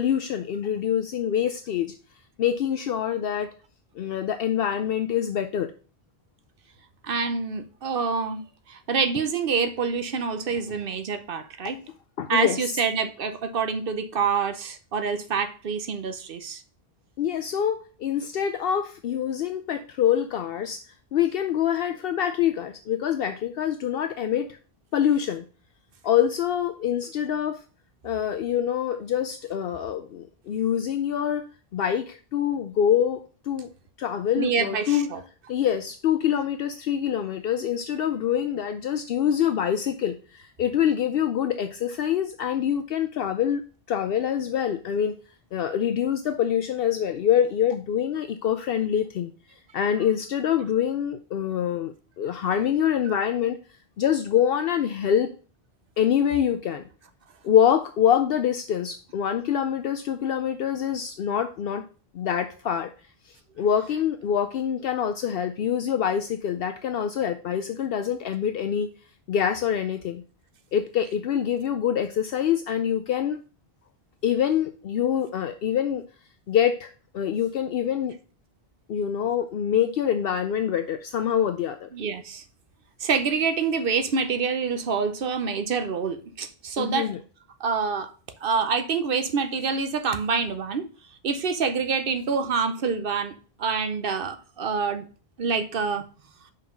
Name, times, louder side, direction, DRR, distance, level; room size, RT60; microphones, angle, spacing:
voice 1, 0.0-1.9 2.4-3.5 4.0-5.7 10.7-10.8 12.2-12.8 17.2-24.6 24.9-25.5 26.0-27.6 28.0-31.4 31.7-33.7 34.0-35.1 35.5-43.6 43.9-45.1 45.5-53.6 54.0-55.3 56.0-56.8 57.4-61.9 62.1-62.9 63.2-68.9 69.3-70.2 70.7-73.4 74.2-76.0 76.5-78.1 78.9-81.9 86.8-87.2, left 9 dB, 70° left, 8 dB, 0.8 m, -25 dB
voice 2, 7.0-8.4 8.7-11.8 12.3-16.6 34.3-35.2 81.9-82.4 83.0-87.1 87.6-88.1 88.4-90.9 91.2-93.3 93.6-95.0 95.4-96.0, right 5 dB, 60° right, 10 dB, 0.9 m, -26 dB
5.6 x 5.1 x 5.6 m, 0.38 s
omnidirectional pair, 1.1 m